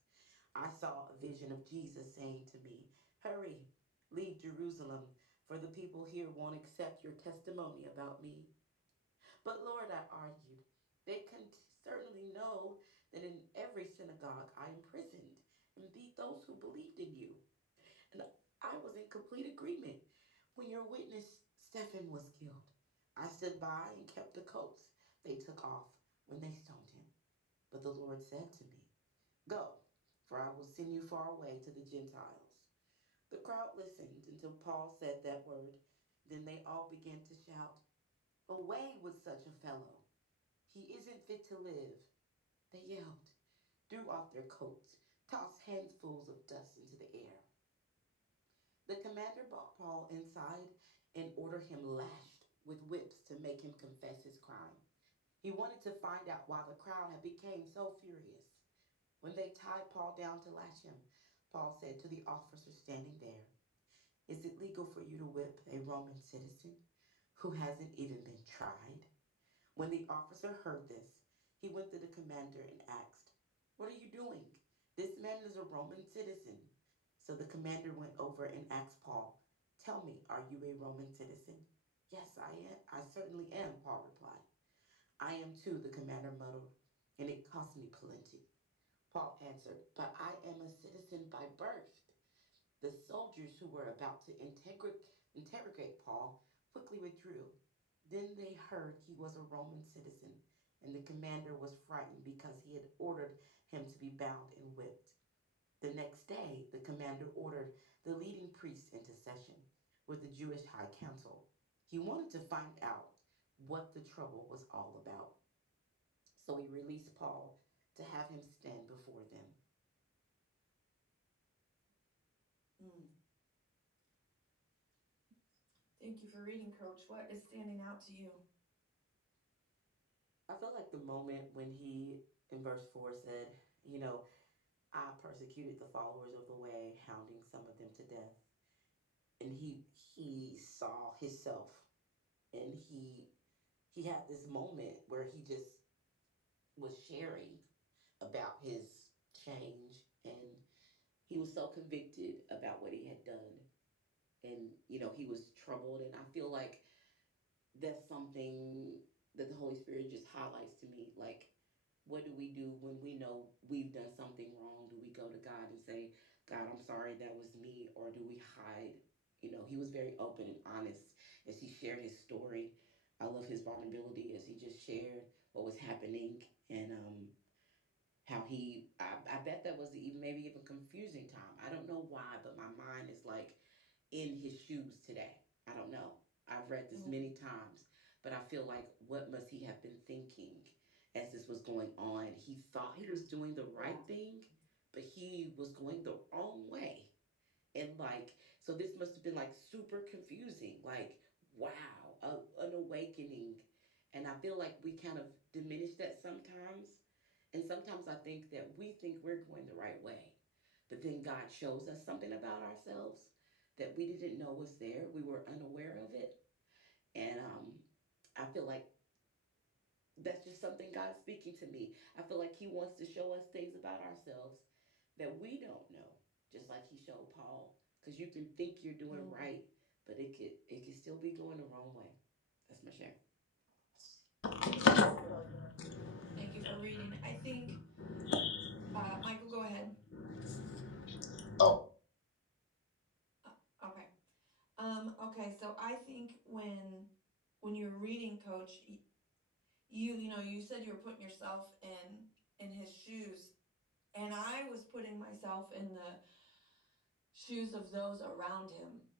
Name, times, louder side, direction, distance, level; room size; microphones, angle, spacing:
voice 1, 0.1-3.7 4.1-8.5 9.2-10.6 11.1-15.3 15.8-17.4 17.8-18.3 18.6-22.6 23.2-25.9 26.3-27.1 27.7-28.8 29.5-29.8 30.3-32.6 33.3-35.8 36.3-37.7 38.5-40.0 40.7-42.1 42.7-43.2 43.9-45.0 45.3-47.4 48.9-52.4 52.6-54.8 55.4-58.5 59.2-63.5 63.9-66.8 67.1-69.1 69.8-71.1 71.6-73.2 73.8-74.5 75.0-76.7 77.2-79.3 79.8-81.6 82.1-84.4 84.9-86.7 87.2-88.4 89.1-92.0 92.4-92.5 92.8-96.3 96.7-97.5 98.1-100.4 100.8-104.9 105.8-109.6 110.1-111.4 111.9-113.1 113.6-115.3 116.4-117.5 118.0-119.5 130.5-132.2 132.5-134.5 134.9-138.3 139.4-141.8 142.5-143.3 143.9-145.8 146.8-147.6 148.0-149.1 149.3-151.0 151.3-153.6 154.4-157.1 157.7-159.0 159.3-161.4 162.1-169.0 169.4-175.3 175.5-177.3 178.3-185.4 185.7-186.2 186.5-194.5 194.9-197.1 197.7-201.1 201.5-203.6 203.9-206.9 207.5-210.3 210.6-213.3 213.8-216.3 216.7-217.8 218.3-218.8 220.2-224.6 225.2-226.2 226.5-227.7 228.0-229.6 230.1-232.1 232.7-233.1 233.9-234.2, right 4 dB, 50° right, 0.3 m, -47 dB
voice 2, 126.0-128.4 186.9-187.1 193.8-194.0 229.1-229.5 234.7-234.8 235.0-235.4 236.3-237.8 238.1-238.2 238.9-239.9 243.4-243.5 243.8-244.1 244.8-247.1 247.6-249.0 249.9-252.2 252.6-253.5 254.1-256.8 257.3-259.0, right 2 dB, 25° right, 1.6 m, -46 dB
voice 3, 234.4-239.3 240.1-241.8, left 4 dB, 60° left, 0.4 m, -35 dB
4.8 x 2.1 x 2.4 m
head